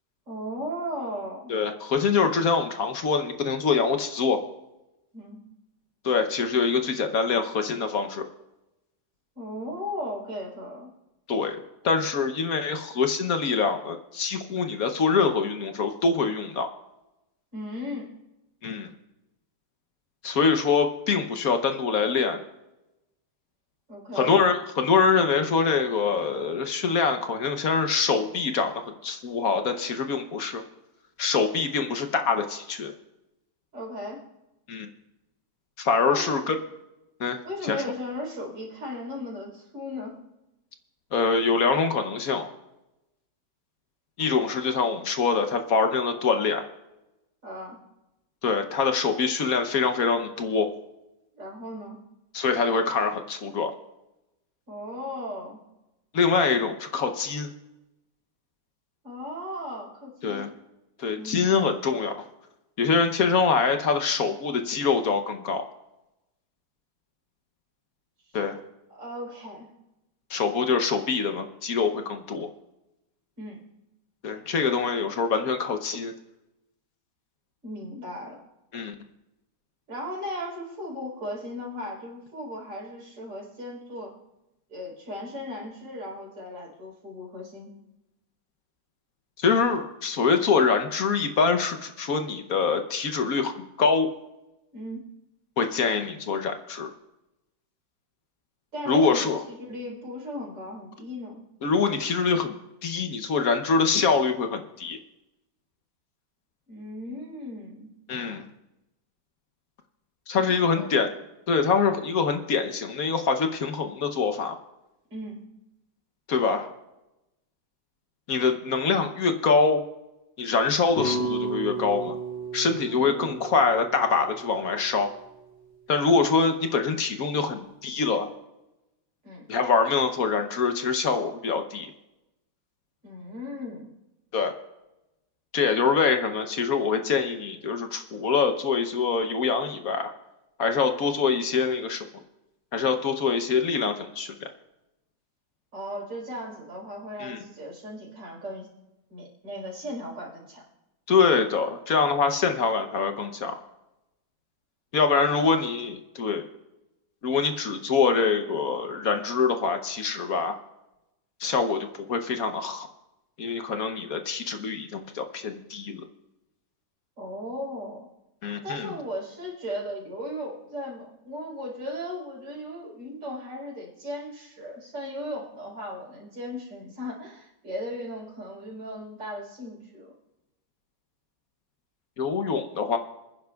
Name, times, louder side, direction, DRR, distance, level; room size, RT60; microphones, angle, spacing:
voice 1, 0.3-1.5 5.1-5.4 9.3-10.9 17.5-18.1 23.9-24.4 33.7-34.2 36.0-36.6 37.4-40.2 47.4-47.8 51.3-52.0 54.7-55.6 59.0-60.5 61.2-61.6 68.4-68.5 68.9-69.7 73.4-73.6 77.6-78.4 79.9-84.1 84.7-87.7 94.7-95.0 98.7-101.4 106.7-107.9 110.3-111.0 115.1-115.4 122.8-123.4 129.2-129.5 133.0-133.9 145.7-148.7 149.1-150.6 155.2-155.6 167.2-168.1 168.6-180.1, left 1 dB, 85° right, -3 dB, 4.8 m, -36 dB
voice 2, 1.5-4.4 6.0-8.2 11.3-16.7 18.6-18.9 20.2-22.4 24.1-30.6 31.2-32.9 34.7-34.9 35.8-36.6 37.2-37.8 41.1-42.5 44.2-46.7 48.4-50.7 52.3-53.7 56.1-57.5 60.2-60.5 61.0-62.2 62.8-65.7 68.3-68.6 70.3-72.5 74.2-76.1 78.7-78.9 89.4-94.1 95.6-96.9 98.9-99.4 101.6-102.5 102.8-105.0 108.1-108.5 110.3-111.1 111.5-114.6 116.3-116.7 118.3-119.8 120.4-122.2 122.5-125.1 125.9-128.3 129.5-131.9 134.3-134.5 135.5-140.1 140.6-142.1 142.7-144.5 147.2-147.4 151.1-153.6 154.9-156.4 157.2-160.6 161.4-162.9 163.4-166.0 168.4-168.9 182.2-183.0, left 5 dB, 60° left, 7 dB, 1.2 m, -24 dB
sound 1, 121.0-125.2, right 3 dB, 75° left, 4.8 m, -33 dB
26.5 x 10.5 x 2.3 m, 0.94 s
omnidirectional pair, 1.9 m